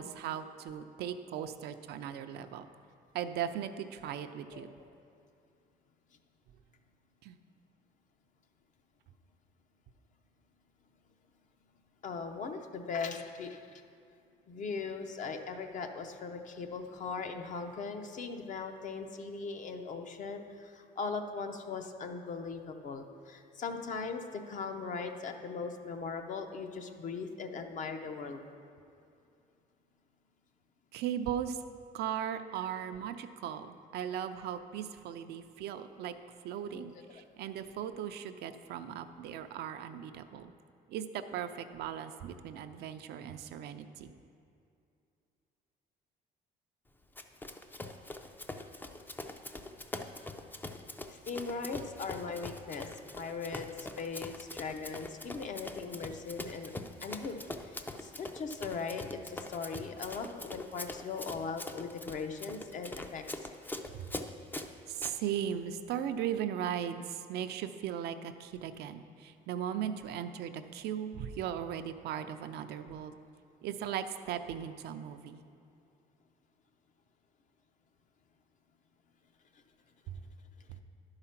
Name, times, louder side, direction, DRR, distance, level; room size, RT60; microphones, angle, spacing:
voice 1, 0.0-2.7 3.1-4.7 7.2-7.4 30.9-31.6 31.9-36.1 36.4-40.5 40.9-44.1 63.9-64.1 64.9-73.1 73.6-75.4 80.1-80.2 80.7-80.8, right 9 dB, 75° right, 9 dB, 0.5 m, -38 dB
voice 2, 12.0-13.8 14.5-28.4 36.7-37.2 51.1-56.7 57.0-63.5, left 4 dB, 50° left, 6 dB, 0.7 m, -39 dB
Run, 47.2-65.2, left 2 dB, 10° left, 0.4 m, -43 dB
11.0 x 4.9 x 5.8 m, 2.5 s
cardioid pair, 110°, 17 cm